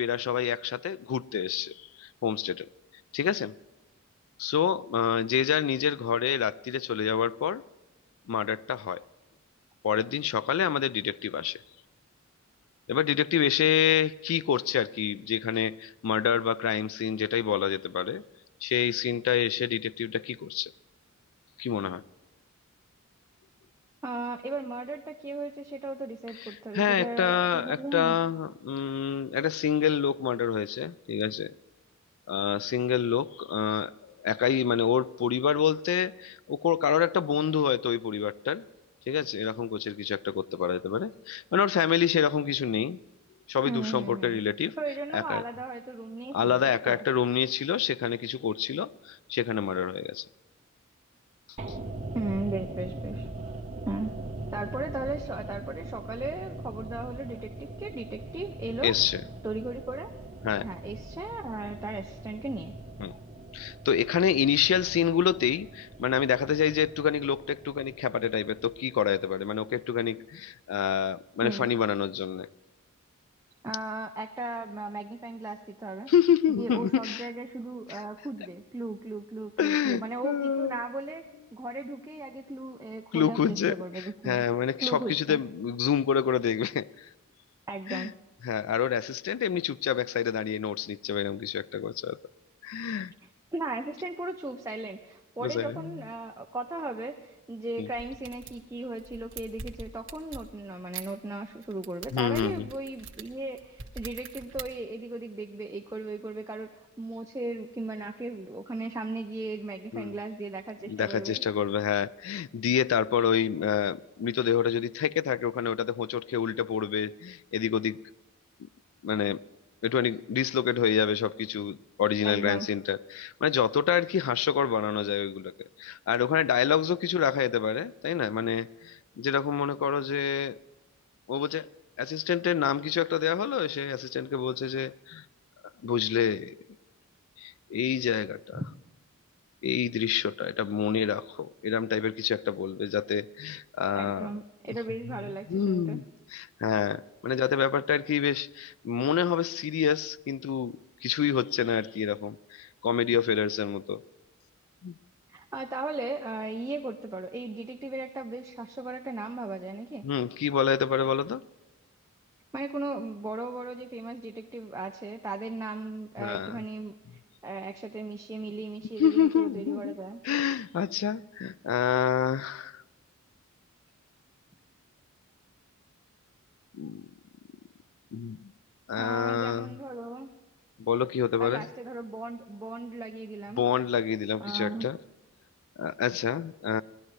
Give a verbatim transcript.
এরা সবাই একসাথে ঘুরতে এসছে হোমস্টেতে, ঠিক আছে। সো যে যার নিজের ঘরে রাত্রিরে চলে যাওয়ার পর মার্ডারটা হয়। পরের দিন সকালে আমাদের ডিটেকটিভ আসে। এবার ডিটেকটিভ এসে কি করছে আর কি, যেখানে মার্ডার বা ক্রাইম সিন যেটাই বলা যেতে পারে, সেই সিনটা এসে ডিটেকটিভটা কি করছে কি মনে হয়? আহ এবার মার্ডারটা কে হয়েছে সেটাও তো ডিসাইড করতে হবে, হ্যাঁ, সেটা একটা কিভাবে একটা হয়? উম একটা সিঙ্গেল লোক মার্ডার হয়েছে, ঠিক আছে। সিঙ্গেল লোক, আহ, একাই, মানে ওর পরিবার বলতে ও কো- কারোর একটা বন্ধু হয়তো ওই পরিবারটার, ঠিক আছে, এরকম কোচের কিছু একটা করতে পারা যেতে পারে। মানে ওর ফ্যামিলি সেরকম কিছু নেই, সবই হুম হুম দূরসম্পর্কের হুম রিলেটিভ। তো এই জন্য একা আলাদা হয়তো রুম নিয়েছিল, আলাদা তাই একা তো? একটা রুম নিয়েছিল, সেখানে কিছু করছিল, সেখানে মার্ডার হয়ে গেছে। হুম, বেশ বেশ বেশ। হুম, তারপরে তাহলে স- তারপরে সকালে খবর দেওয়া হলো ডিটেকটিভকে, ডিটেকটিভ এলো এসছে, তড়িঘড়ি করে। হ্যাঁ। হ্যাঁ, এসছে আর তার অ্যাসিস্ট্যান্টকে নিয়ে। হুম। তো এখানে ইনিশিয়াল সিনগুলোতেই মানে আমি দেখাতে চাই যে একটুখানি লোকটা একটুখানি খ্যাপাটে টাইপের, তো কি করা যেতে পারে মানে ওকে একটুখানি আহ মানে হুম ফানি বানানোর জন্য। আহ, একটা ম্যাগনিফাইং গ্লাস দিতে হবে, দিয়ে ও সব জায়গায় শুধু আহ, খুঁজবে, clue clue clue clue clue, মানে ও কিছু না বলে ঘরে ঢুকেই আগে ক্লু ক্লু খোঁজার খুঁজছে, চেষ্টা করবে, যে কি হ্যাঁ, মানে ক্লু সবকিছুতে খুঁজছে। জুম করে করে দেখবে। একদম। হ্যাঁ, আর ওর অ্যাসিস্ট্যান্ট এমনি চুপচাপ এক সাইডে দাঁড়িয়ে নোটস নিচ্ছে বা এরকম কিছু একটা করছে হয়তো। না, অ্যাসিস্ট্যান্ট পুরো চুপ, সাইলেন্ট। পরে বুঝলে? যখন আহ, কথা হবে যে হুম ক্রাইম সিনে কি কি হয়েছিল, কে দেখেছে, তখন নোট মানে নোট নেওয়া শু- শুরু করবে। হুম তার আগে হুম ওই ইয়ে ডিটেকটিভ তো ওই এদিক ওদিক দেখবে, এই করবে ওই করবে, কারোর মোছের কিংবা নাকের ওখানে সামনে গিয়ে ম্যাগনিফাইং হুম গ্লাস দিয়ে দেখার চেষ্টা দেখার করবে। চেষ্টা করবে, হ্যাঁ। দিয়ে তারপর ওই আহ, মৃতদেহটা যদি থেকে থাকে ওখানে, ওটাতে হোঁচট খেয়ে উল্টে পড়বে, এদিক ওদিক, মানে একটুখানি ডিসলোকেট হয়ে যাবে সবকিছু অরিজিনাল ক্রাইম একদম। সিনটা, মানে যতটা আর কি হাস্যকর বানানো যায় ওইগুলোকে। আর ওখানে ডায়লগসও কিছু রাখা যেতে পারে, তাই না? মানে যেরকম মনে করো যে ও বলছে, অ্যাসিস্ট্যান্টের নাম কিছু একটা দেওয়া হলো, সে অ্যাসিস্ট্যান্টকে বলছে যে বুঝলে, এই জায়গাটা, এই দৃশ্যটা, এটা মনে রাখো, এরম টাইপের কিছু একটা বলবে যাতে আহ একদম, এটা বেশ ভালো লাগছে হুম, শুনতে। হ্যাঁ, মানে যাতে ব্যাপারটা আর কি বেশ মনে হবে সিরিয়াস, কিন্তু কিছুই হচ্ছে না আর কি, এরকম কমেডি অফ এরার্স এর মতো। আহ, তাহলে আহ, ইয়ে করতে পারো, এই ডিটেকটিভের একটা বেশ হাস্যকর একটা নাম ভাবা যায় নাকি? হুম, কি বলা যেতে পারে বলো তো? মানে কোনো বড় বড় যে ফেমাস ডিটেকটিভ আছে তাদের নাম আহ, হ্যাঁ। একটুখানি আহ, একসাথে মিশিয়ে মিলিয়ে মিশিয়ে যদি কিছু তৈরি করা যায়। আচ্ছা, আহ উম, আহ, আহ, যেমন ধরো, বলো কি হতে পারে। লাস্টে ধরো বন্ড বন্ড লাগিয়ে দিলাম। বন্ড লাগিয়ে দিলাম কিছু আহ একটা। আহ, আচ্ছা,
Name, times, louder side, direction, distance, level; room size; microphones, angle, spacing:
voice 1, 0.0-2.7 3.1-3.5 4.4-7.6 8.3-9.0 9.8-11.6 12.9-18.2 18.6-20.7 21.6-22.0 26.4-31.5 32.3-38.6 39.1-43.0 43.5-44.8 45.1-45.4 46.3-50.3 58.8-59.2 60.4-60.7 63.0-63.1 63.5-72.5 76.1-77.2 77.9-78.0 79.6-80.8 83.1-87.1 87.9-88.1 88.4-92.2 92.6-93.1 95.4-96.0 97.8-97.9 102.1-102.7 109.9-110.2 110.9-118.0 119.0-119.4 119.8-130.6 131.3-131.7 132.0-135.2 135.8-136.6 137.4-138.6 139.6-144.3 144.7-144.8 145.1-145.2 145.5-146.0 146.3-154.0 154.8-155.0 160.0-161.4 166.2-166.6 169.0-170.0 170.2-172.8 176.7-177.1 178.1-178.5 178.9-179.7 180.8-181.7 183.6-185.0 185.8-186.8, left 8 dB, 75° left, 0.3 m, -27 dB
voice 2, 24.0-28.2 43.6-44.4 44.8-47.0 52.1-53.3 53.9-54.1 54.5-58.9 59.4-60.1 60.6-62.7 71.4-71.7 73.6-76.1 76.5-81.2 81.5-84.4 84.8-85.4 87.7-88.1 93.5-111.4 122.2-122.7 138.5-138.6 144.0-146.0 155.3-160.1 162.5-166.9 167.4-170.2 179.0-180.3 181.4-183.6 184.4-184.9, right 2 dB, 15° right, 0.6 m, -36 dB
sound 1, 51.6-69.8 70.0-70.1, right 2 dB, 30° right, 1.0 m, -41 dB
sound 2, 97.9-98.6 99.0-100.5 100.9-101.0 101.6-104.6, right 5 dB, 65° right, 1.5 m, -42 dB
19.0 x 12.0 x 3.2 m
head